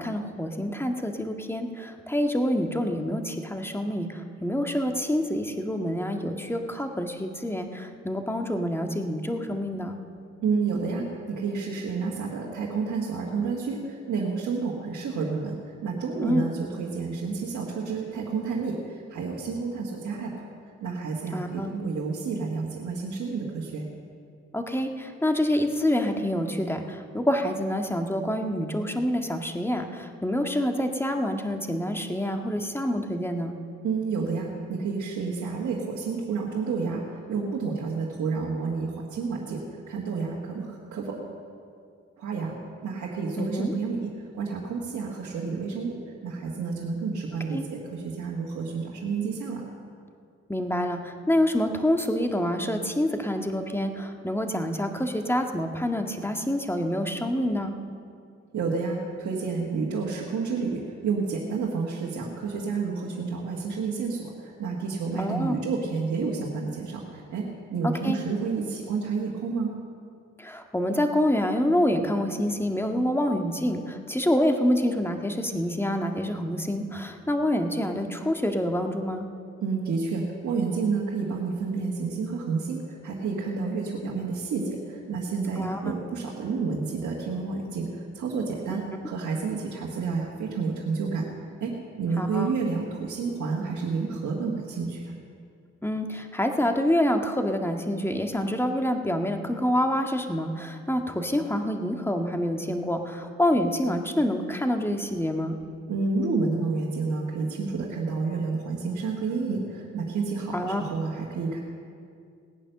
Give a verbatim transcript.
看了火星探测纪录片，他一直问宇宙里有没有其他的生命，有没有适合亲子一起入门呀、有趣又靠谱的学习资源，能够帮助我们了解宇宙生命的。嗯，有的呀，你可以试试 N A S A 的太空探索儿童专区，内容生动，很适合入门。那中文呢，就嗯推荐《神奇校车之太空探秘》，还有《星空探索家 App》。那孩子呀，可以通过游戏来了解外星生命的科学。，OK，那这些资源还挺有趣的。如果孩子呢想做关于宇宙生命的小实验啊，有没有适合在家完成的简单实验啊或者项目推荐呢？嗯，有的呀，你可以试一下类火星土壤种豆芽，用不同条件的土壤模拟环氢环境，看豆芽可不可否发芽。那还可以做个生物培嗯哼养皿，观察空气啊和水里的微生物。那孩子呢就能更直观理解，OK，科学家如何寻找生命迹象了。明白了。那有什么通俗易懂啊，适合亲子看的纪录片，能够讲一下科学家怎么判断其他星球有没有生命呢？有的呀，推荐《宇宙时空之旅》，用简单的方式讲科学家如何寻找外星生命线索。那《地球外公宇哦宙篇》也有相关的介绍。哎，你们平时，OK，会一起观察夜空吗？我们在公园啊用肉眼看过星星，没有用过望远镜。其实我也分不清楚哪些是行星啊，哪些是恒星。那望远镜啊对初学者有帮助吗？嗯，的确，望远镜呢可以帮你分辨行星和恒星，还可以看到月球表面的细节。那现在呀，有不少的入门级的天文望远镜，操作简单，和孩子一起查资料呀，非常有成就感。哎，你们对月好。亮、土星环还是银河更感兴趣啊？嗯，孩子啊对月亮特别的感兴趣，也想知道月亮表面的坑坑洼洼是什么。那土星环和银河我们还没有见过，望远镜啊真的能够看到这些细节吗？嗯，入门的望远镜呢，可以清楚地看到月亮的环形山和阴影。那天气好的时候啊，啊，还可以看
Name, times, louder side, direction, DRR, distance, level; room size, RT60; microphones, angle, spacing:
voice 1, 0.0-10.0 16.2-16.5 21.3-21.7 24.5-33.6 43.4-43.7 47.5-47.6 50.5-57.7 65.1-65.5 67.8-68.2 70.4-79.3 85.6-85.9 88.7-88.8 92.2-92.5 95.8-105.6 110.5-111.0, left 1 dB, 10° left, 4 dB, 1.7 m, -27 dB
voice 2, 10.4-15.6 15.8-20.3 20.8-23.9 33.8-37.0 37.3-41.2 42.2-42.5 42.8-44.0 44.3-45.9 46.2-49.6 58.5-67.4 67.7-69.7 79.6-91.3 91.6-91.7 92.0-95.1 105.9-111.6, right 4 dB, 85° right, -4 dB, 1.7 m, -30 dB
18.0 x 8.9 x 6.7 m, 2.3 s
supercardioid pair, 45°, 29 cm